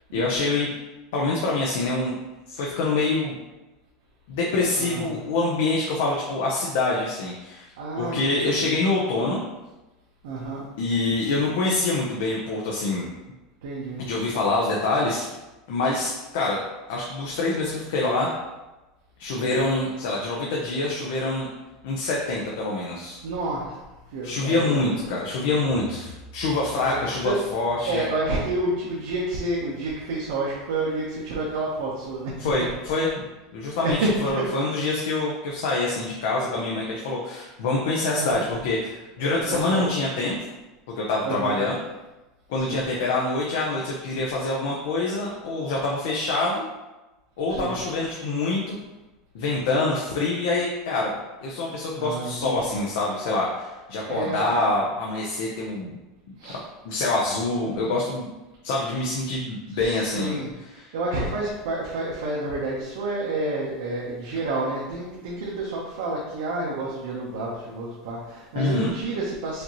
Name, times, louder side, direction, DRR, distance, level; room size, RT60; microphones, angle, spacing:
voice 1, 0.1-0.7 1.1-2.1 2.5-3.4 4.3-7.7 8.0-9.4 10.8-13.1 14.0-15.3 15.7-16.6 16.9-18.3 19.2-21.5 21.8-23.2 24.2-28.1 32.4-33.2 33.5-40.3 41.0-41.8 42.5-46.6 47.4-48.8 49.3-56.0 56.8-58.3 58.6-60.4 60.8-60.9 68.5-68.9, left 2 dB, 65° left, -3 dB, 0.7 m, -25 dB
voice 2, 4.7-5.1 7.8-8.8 10.2-10.6 13.6-14.0 19.4-19.5 23.2-23.8 24.1-25.0 26.8-27.4 27.8-32.3 33.8-34.4 38.1-38.5 39.2-40.0 41.2-41.6 42.6-42.8 47.5-47.7 52.0-52.7 54.1-54.5 56.4-56.6 57.6-58.0 59.7-60.5 60.9-69.6, right 2 dB, 85° right, -5 dB, 0.9 m, -29 dB
5.0 x 2.8 x 3.0 m, 1.1 s
supercardioid pair, 180°, 0 cm